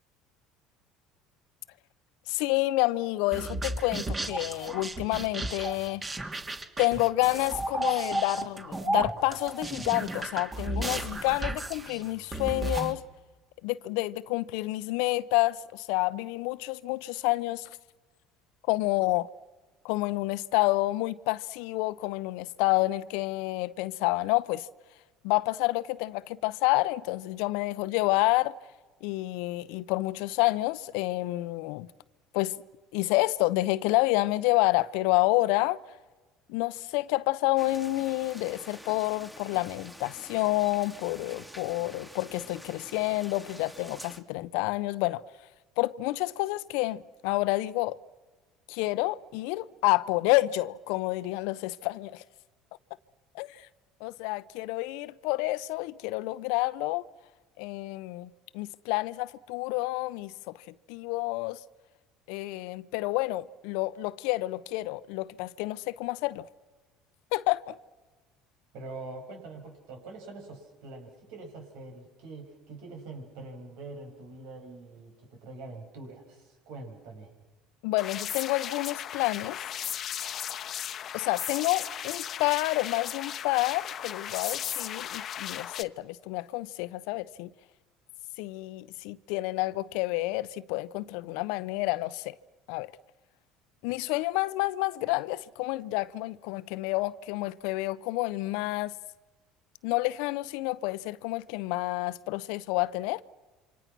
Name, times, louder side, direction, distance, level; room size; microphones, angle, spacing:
voice 1, 2.3-6.0 6.8-13.0 13.6-17.7 18.7-19.3 19.8-24.7 25.2-28.6 29.0-31.9 32.3-32.6 32.9-35.8 36.5-45.2 45.8-48.0 48.7-52.2 53.3-53.7 54.0-57.0 57.6-61.6 62.3-66.5 67.3-67.8 77.8-79.6 81.1-87.5 88.4-92.4 92.7-92.9 93.8-98.9 99.8-103.2, left 20 dB, 75° left, 0.9 m, -29 dB
sound 1, 3.3-12.9, right 2 dB, 25° right, 2.9 m, -33 dB
sound 2, 37.6-44.2, equal, 5° right, 2.4 m, -47 dB
voice 2, 68.7-77.3, right 3 dB, 75° right, 7.7 m, -44 dB
sound 3, 78.0-85.8, left 10 dB, 50° left, 1.1 m, -36 dB
28.0 x 25.5 x 6.2 m
supercardioid pair, 80°, 0 cm